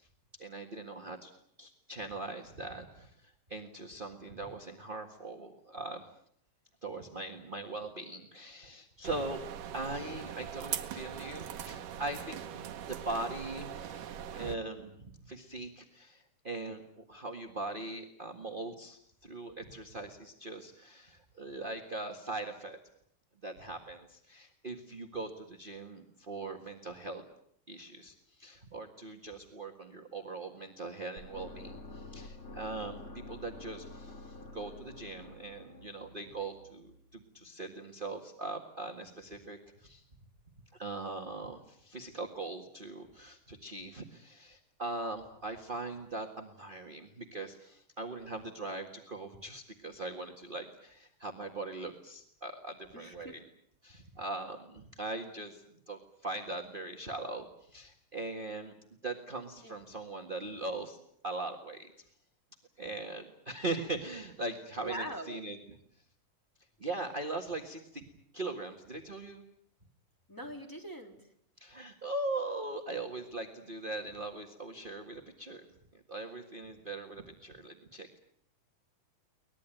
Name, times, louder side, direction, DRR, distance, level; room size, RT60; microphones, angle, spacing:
voice 1, 0.4-1.3 1.6-6.0 6.8-9.4 9.7-22.8 23.4-27.2 27.7-40.0 40.7-53.4 53.8-58.7 59.0-61.0 61.2-61.9 62.8-65.6 66.8-68.0 68.3-69.4 71.6-75.7 76.1-78.2, right 2 dB, 25° right, 2 dB, 1.1 m, -41 dB
sound 1, 9.0-14.6, right 9 dB, 85° right, 2.9 m, -41 dB
sound 2, 31.2-37.2, left 2 dB, 45° left, 3.3 m, -49 dB
voice 2, 52.9-53.4 59.6-59.8 64.8-65.4 70.3-71.2, equal, 5° left, 2 dB, 3.0 m, -42 dB
24.0 x 20.0 x 9.0 m, 0.67 s
omnidirectional pair, 3.6 m